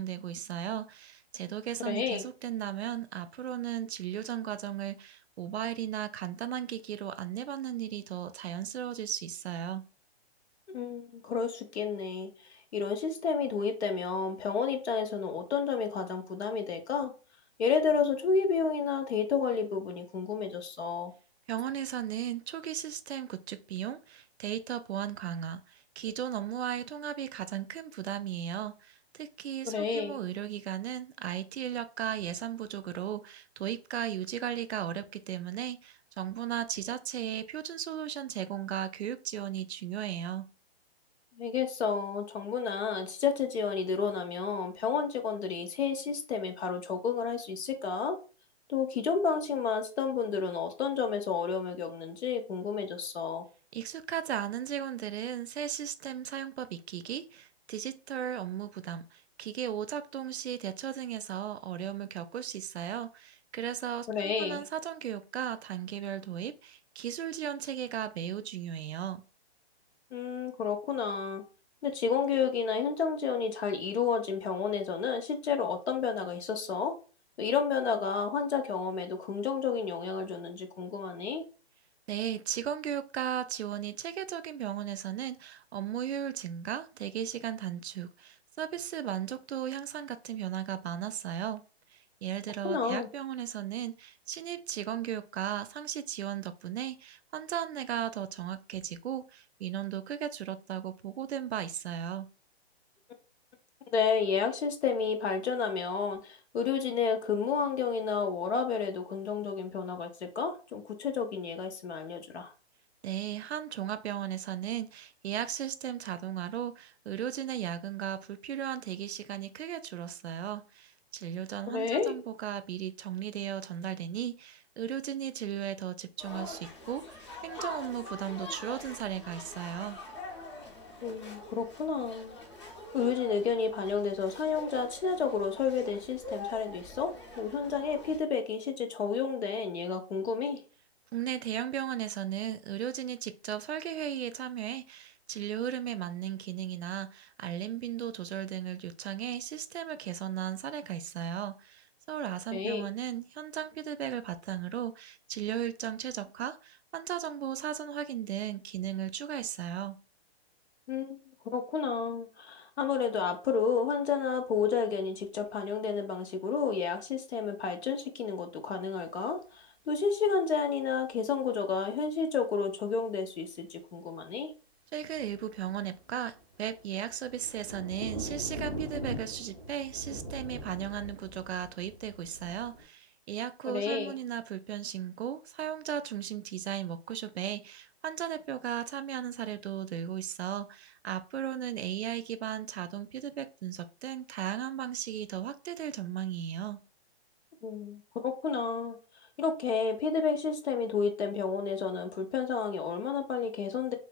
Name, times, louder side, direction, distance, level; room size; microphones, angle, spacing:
voice 1, 0.0-9.8 21.5-40.5 53.7-69.2 82.1-91.6 92.2-102.3 113.0-130.0 141.1-160.0 174.9-196.8, right 10 dB, 75° right, 0.5 m, -36 dB
voice 2, 1.8-2.2 10.7-17.1 17.6-21.1 29.6-30.2 41.4-48.2 48.7-53.4 64.1-64.6 70.1-71.4 71.8-77.0 77.4-81.4 92.6-93.1 103.9-112.5 121.7-122.1 131.0-132.4 132.9-140.6 152.5-152.9 160.9-161.2 161.4-174.5 183.7-184.1 197.6-199.0 199.4-204.0, left 6 dB, 80° left, 0.8 m, -31 dB
sound 1, 126.2-138.2, left 2 dB, 30° left, 0.6 m, -45 dB
sound 2, 175.1-182.8, right 1 dB, 20° right, 0.4 m, -41 dB
3.3 x 3.1 x 2.2 m
hypercardioid pair, 175°, 33 cm